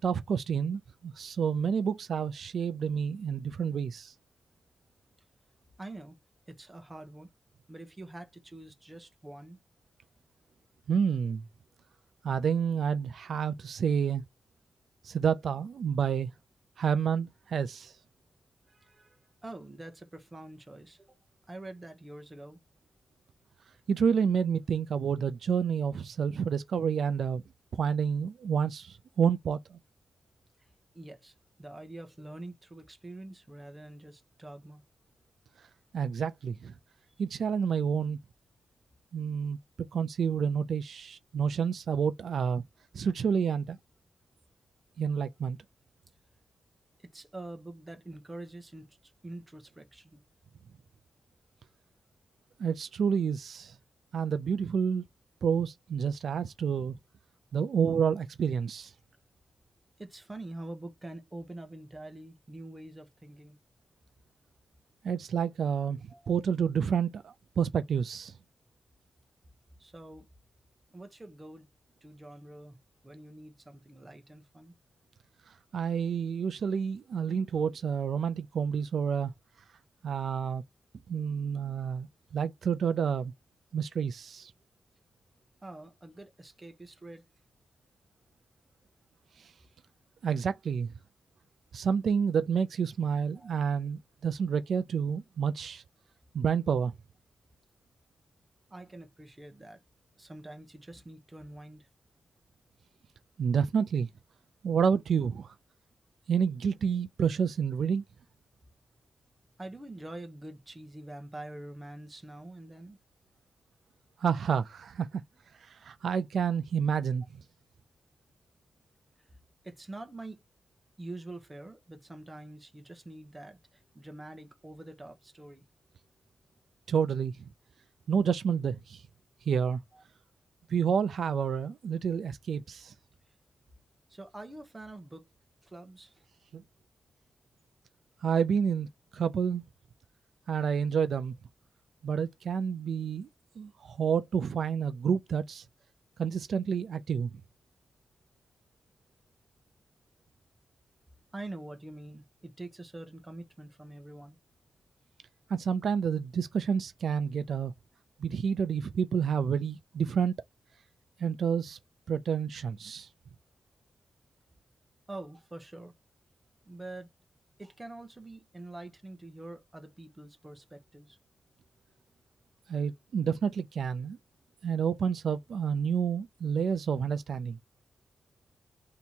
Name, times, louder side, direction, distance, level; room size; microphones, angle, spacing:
voice 1, 0.0-4.1 10.9-11.4 12.2-14.2 15.0-16.3 16.8-17.9 23.9-27.4 27.7-29.8 35.9-36.7 37.2-38.2 39.1-39.6 39.9-42.6 42.9-43.8 45.0-45.6 52.6-53.8 54.1-55.0 55.4-56.9 57.5-58.9 65.0-68.4 75.7-79.3 80.0-80.6 81.1-82.1 82.3-83.3 83.7-84.5 89.4-89.5 90.2-90.9 91.7-95.8 96.3-96.9 103.4-104.1 104.6-105.5 106.3-108.0 114.2-115.2 115.6-117.2 126.9-127.4 128.1-129.0 129.5-129.8 130.7-132.9 136.5-136.6 138.2-138.9 139.1-139.6 140.5-141.3 142.0-143.3 143.6-145.6 146.2-147.3 155.5-157.7 158.2-160.3 161.2-161.8 162.1-163.1 172.7-174.2 174.6-177.6, right 7 dB, 75° right, 0.3 m, -29 dB
voice 2, 5.8-6.2 6.5-7.3 7.7-9.6 18.7-21.2 21.5-22.6 30.9-34.8 47.1-50.2 60.0-63.6 66.1-66.3 69.8-70.3 70.9-71.7 72.0-72.8 73.0-74.7 85.6-87.2 93.3-93.5 98.7-99.8 100.2-101.9 109.6-113.0 119.6-120.4 121.0-125.6 129.9-130.0 134.1-135.3 135.6-136.2 151.3-154.4 165.1-165.9 166.6-167.1 167.6-171.2, right 2 dB, 15° right, 1.0 m, -45 dB
3.4 x 2.9 x 4.2 m
wide cardioid pair, 150°, 0 cm